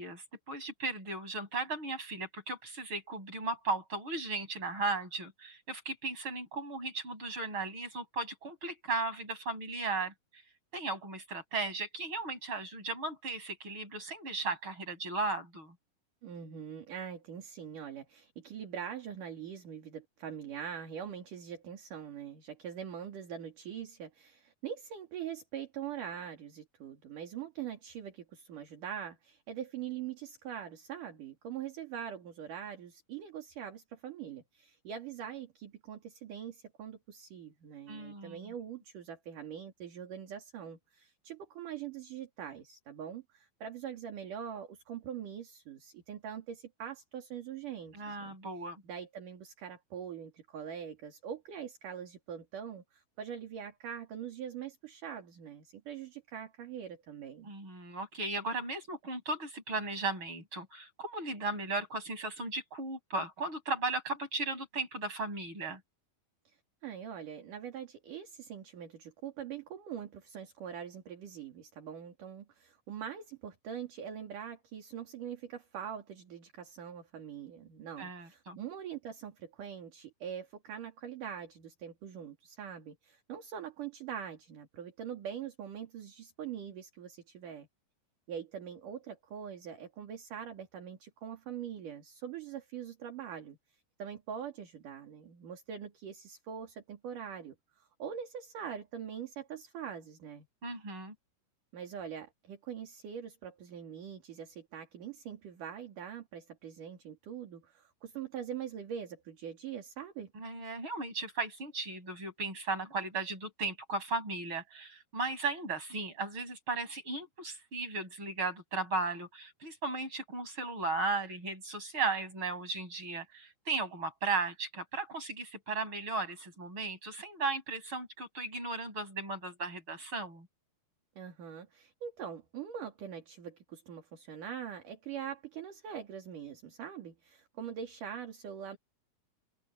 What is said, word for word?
Depois de perder o jantar da minha filha porque eu precisei cobrir uma pauta urgente na rádio, eu fiquei pensando em como o ritmo do jornalismo pode complicar a vida familiar. Tem alguma estratégia que realmente ajude a manter esse equilíbrio sem deixar a carreira de lado? Uhum. Ai, tem sim. Olha, equilibrar jornalismo e vida familiar realmente exige atenção, né? Já que as demandas da notícia nem sempre respeitam horários e tudo. Mas uma alternativa que costuma ajudar é definir limites claros, sabe? Como reservar alguns horários inegociáveis para a família e avisar a equipe com antecedência quando possível, né? E aí também é Hum, útil usar ferramentas de organização, tipo como agendas digitais, tá bom? Para visualizar melhor os compromissos e tentar antecipar situações urgentes, ah, né. boa. Daí também buscar apoio entre colegas ou criar escalas de plantão pode aliviar a carga nos dias mais puxados, né, sem prejudicar a carreira também. Hum, ok. Agora, mesmo com todo esse planejamento, como lidar melhor com a sensação de culpa quando o trabalho acaba tirando o tempo da família? Ai, olha, na verdade, esse sentimento de culpa é bem comum em profissões com horários imprevisíveis, tá bom? Então, o mais importante é lembrar que isso não significa falta de dedicação à família, não. Certo. Uma orientação frequente é focar na qualidade dos tempos juntos, sabe? Não só na quantidade, né? Aproveitando bem os momentos disponíveis que você tiver. E aí também outra coisa é conversar abertamente com a família sobre os desafios do trabalho, que também pode ajudar, né? Mostrando que esse esforço é temporário ou necessário também em certas fases, né? Uhum. Mas olha, reconhecer os próprios limites e aceitar que nem sempre vai dar para estar presente em tudo, costuma trazer mais leveza para o dia a dia, sabe? É, realmente faz sentido, viu, pensar na qualidade do tempo com a família. Mas ainda assim, às vezes parece impossível desligar do trabalho, principalmente com o celular e redes sociais, né, hoje em dia. Tem alguma prática para conseguir separar melhor esses momentos, sem dar a impressão de que eu estou ignorando as demandas da redação? Aham. Então, uma alternativa que costuma funcionar é criar pequenas regras mesmo, sabe? Como deixar o celular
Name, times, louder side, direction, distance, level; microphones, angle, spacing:
voice 1, 0.0-10.1 10.7-15.7 37.9-38.5 47.9-48.8 57.4-65.8 78.0-78.6 100.6-101.1 110.3-130.5, right 3 dB, 30° right, 8.7 m, -36 dB
voice 2, 16.2-48.4 48.8-57.5 66.5-87.7 88.3-93.6 94.0-100.5 101.7-110.3 131.2-138.8, right 8 dB, 60° right, 4.0 m, -43 dB
omnidirectional pair, 4.4 m